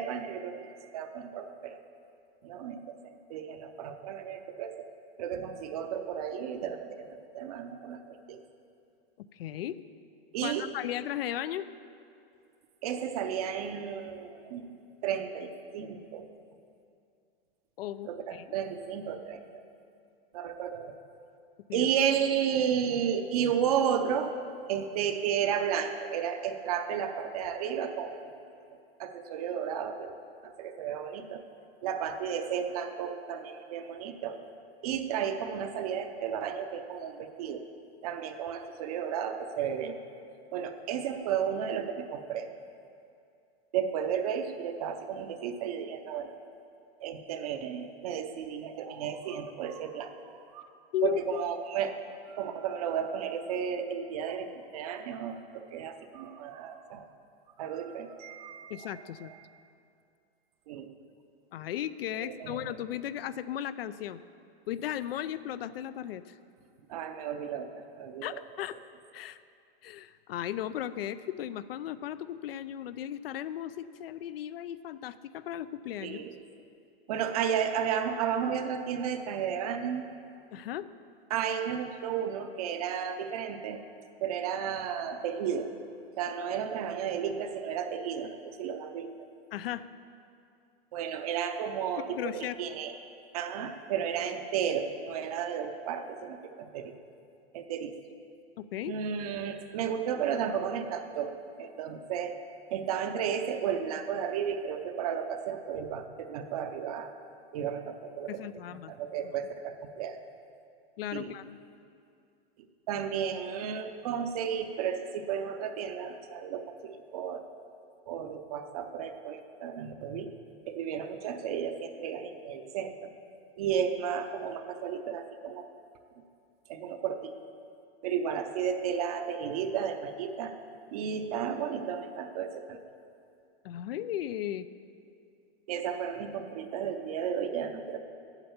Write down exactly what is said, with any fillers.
evangelio se queda con por fe, ¿no? Entonces dije, no, para prevenir tu casa, creo que consigo otro por ahí y te lo hermano con las tortillas. Ok. ¿Cuándo salía el traje de baño? Ese salía en treinta y cinco. Oh. Creo que era treinta y cinco o treinta. No recuerdo. Okay. Y, el, y hubo otro este, que era blanco, era straple la parte de arriba con accesorio dorado, que hace que se vea bonito. La parte de ese blanco también es bien bonito. Y traí como una salida de baño que es como un vestido, también con accesorio dorado que se ve bien. Bueno, ese fue uno de los que me compré. Después del beige, yo estaba así como indecisa y yo dije, no, bueno, este, me, me decidí, me terminé decidiendo por ese blanco. Porque como, me, como que me lo voy a poner ese, el día de mi cumpleaños, porque es así como más, o sea, algo diferente. Exacto, exacto. Sí. Ay, qué éxito. Bueno, tú fuiste a hacer como la canción. Fuiste al mall y explotaste la tarjeta. Ay, me olvidé. Me olvidé. Ay, no, pero qué éxito. Y más cuando es para tu cumpleaños. Uno tiene que estar hermosa y chévere y diva y fantástica para los cumpleaños. Sí. Bueno, allá abajo, abajo había otra tienda de traje de baño. Ajá. Ahí me gustó uno que era diferente, pero era tejido. O sea, no era un traje de baño de licra, sino era tejido. No sé si lo has visto. Ajá. Bueno, era como tipo bikini. Ajá, pero era entero, no era de dos partes, sino que era enterizo. enterizo. Okay. Mm, me gustó, pero tampoco me encantó. Entonces, estaba entre ese o el blanco de arriba, y creo que para la ocasión, pues el blanco de arriba iba a resaltar. Resaltaba más. Lo que puede ser la cumpleaños. Claro, y, claro. También conseguí, pero ese sí fue en otra tienda, o sea, lo conseguí por, por WhatsApp, por ahí, por Instagram, lo vi. Escribí a la muchacha y ella sí entrega en el centro. Y es más, como más casualito, así como, es uno cortito, pero igual así de tela tejidita, de mallita, y está bonito, me encantó ese también. ¡Ay! Y esas fueron mis compritas del día de hoy, ya no creo.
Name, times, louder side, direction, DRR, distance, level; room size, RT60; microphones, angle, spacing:
voice 1, 0.0-1.8 2.4-4.9 5.2-8.4 10.3-10.7 12.8-14.7 15.0-16.2 18.0-19.6 20.3-21.0 21.7-24.3 24.7-28.3 29.0-30.1 30.4-31.4 31.8-34.4 34.8-37.6 38.0-40.0 40.5-42.5 43.7-46.3 47.0-50.7 51.0-52.0 52.3-57.1 57.6-59.4 60.7-60.9 62.2-62.8 66.9-68.4 76.0-76.4 77.1-80.1 81.3-83.8 84.2-85.7 86.2-89.1 90.9-92.9 93.3-96.9 97.5-97.9 98.9-102.4 102.7-107.1 107.5-108.4 108.9-110.2 111.1-111.3 112.9-117.5 118.1-120.3 120.7-122.9 123.6-125.7 126.7-127.3 128.0-130.6 130.9-132.8 135.7-138.0, right 8 dB, 40° right, 7 dB, 0.6 m, -33 dB
voice 2, 9.3-9.8 10.4-11.7 17.8-18.6 21.7-21.9 50.9-51.4 58.7-59.3 61.5-64.2 64.7-66.4 68.2-68.8 69.1-69.4 69.8-76.2 80.5-80.9 89.5-89.8 92.1-92.6 98.6-99.0 108.3-108.9 109.2-109.3 111.0-111.6 133.6-134.7, left 11 dB, 65° left, 15 dB, 0.5 m, -36 dB
8.9 x 7.9 x 7.1 m, 2.5 s
supercardioid pair, 170°, 31 cm